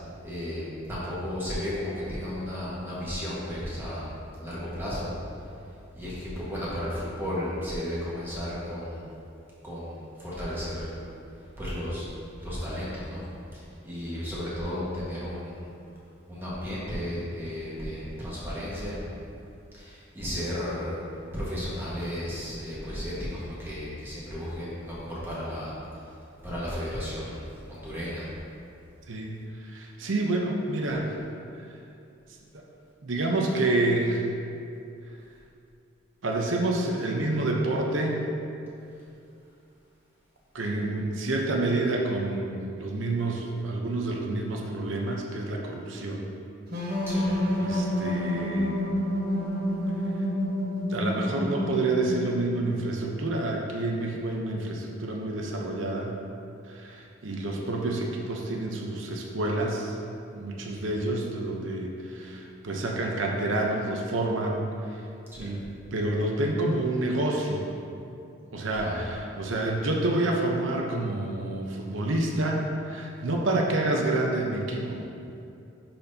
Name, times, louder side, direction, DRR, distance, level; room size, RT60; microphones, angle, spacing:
voice 1, 0.2-4.0 4.4-5.1 5.9-9.0 9.6-11.0 11.6-12.1 12.4-13.2 13.8-15.6 16.3-18.9 19.7-20.9 21.3-25.7 26.4-27.4 27.7-28.3 47.1-47.3 60.6-60.8 65.4-65.6 68.8-69.0, equal, 10° right, -9 dB, 1.5 m, -34 dB
voice 2, 29.6-31.1 32.5-32.6 33.0-34.3 36.2-38.2 40.5-46.3 47.6-48.8 50.9-56.2 56.7-59.9 60.3-65.0 65.4-65.6 65.9-67.7 68.5-75.1, right 2 dB, 75° right, 0 dB, 0.8 m, -28 dB
sound 1, 46.7-52.3, left 1 dB, 50° right, 1.4 m, -28 dB
10.5 x 4.3 x 2.8 m, 2.6 s
head